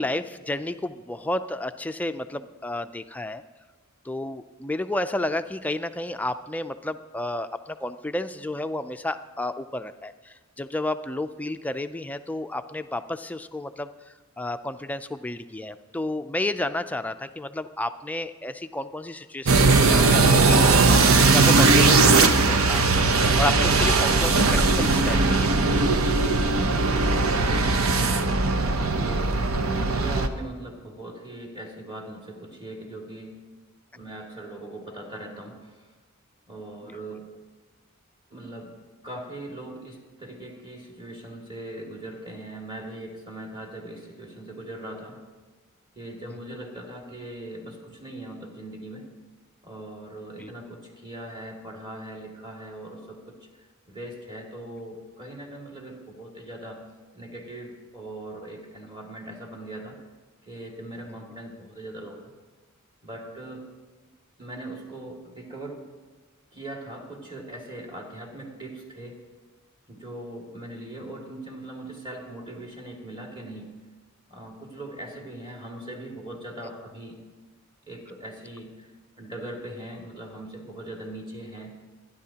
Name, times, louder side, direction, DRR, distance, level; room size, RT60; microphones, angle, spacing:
voice 1, 0.0-3.4 4.1-13.9 14.4-21.0 21.3-22.8 23.4-25.5 36.8-37.0 47.0-47.1 50.4-50.5 61.2-61.3, left 1 dB, 5° left, 9 dB, 0.4 m, -31 dB
sound 1, 19.5-30.3, right 3 dB, 80° right, 0.8 m, -19 dB
voice 2, 28.7-29.3 29.7-33.4 33.9-35.9 36.5-37.3 38.3-38.7 39.0-45.2 46.0-49.1 49.6-53.4 53.9-56.8 57.1-60.0 60.4-62.3 63.0-63.6 64.4-65.8 66.5-69.2 69.9-73.7 74.3-77.2 77.9-78.9 79.2-81.7, right 1 dB, 20° right, 0 dB, 2.2 m, -40 dB
27.0 x 10.5 x 2.9 m, 1.3 s
head